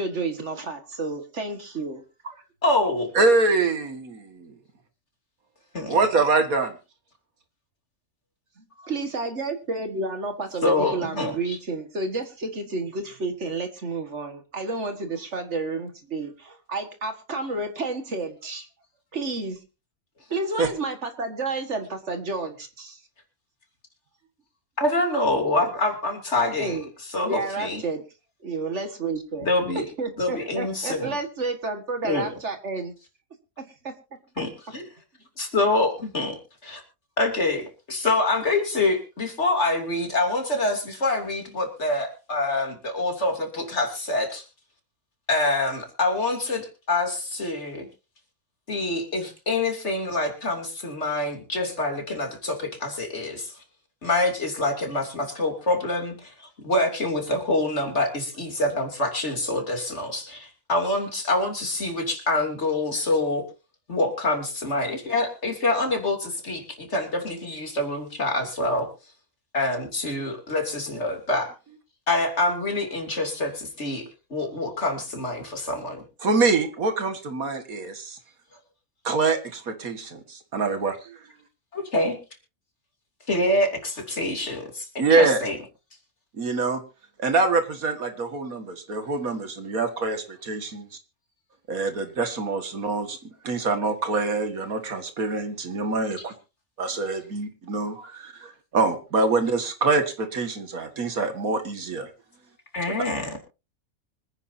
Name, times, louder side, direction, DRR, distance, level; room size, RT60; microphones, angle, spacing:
voice 1, 0.0-2.4 8.6-18.7 19.1-19.6 20.3-23.0 26.6-26.9 27.2-28.0 28.4-29.5 29.8-32.9 33.6-34.2, right 3 dB, 55° right, 7 dB, 2.0 m, -31 dB
voice 2, 2.6-3.1 5.7-6.0 8.8-8.9 10.6-11.6 24.8-26.8 27.1-27.8 29.4-29.8 30.2-31.1 32.1-32.3 34.4-34.8 35.4-36.4 36.6-36.8 37.2-44.4 45.3-47.9 48.7-53.5 54.0-56.3 56.6-63.4 63.9-68.9 69.5-71.5 72.1-74.0 74.3-76.0 81.7-82.2 83.3-85.6 102.7-103.4, left 2 dB, 50° left, 3 dB, 3.2 m, -26 dB
voice 3, 3.1-4.5 5.9-6.8 20.6-20.7 76.2-78.2 79.0-81.2 85.0-85.4 86.3-86.8 87.2-90.9 91.7-93.2 93.4-96.3 96.8-102.1, right 3 dB, 80° right, 7 dB, 2.2 m, -25 dB
25.5 x 9.9 x 2.7 m, 0.30 s
omnidirectional pair, 1.5 m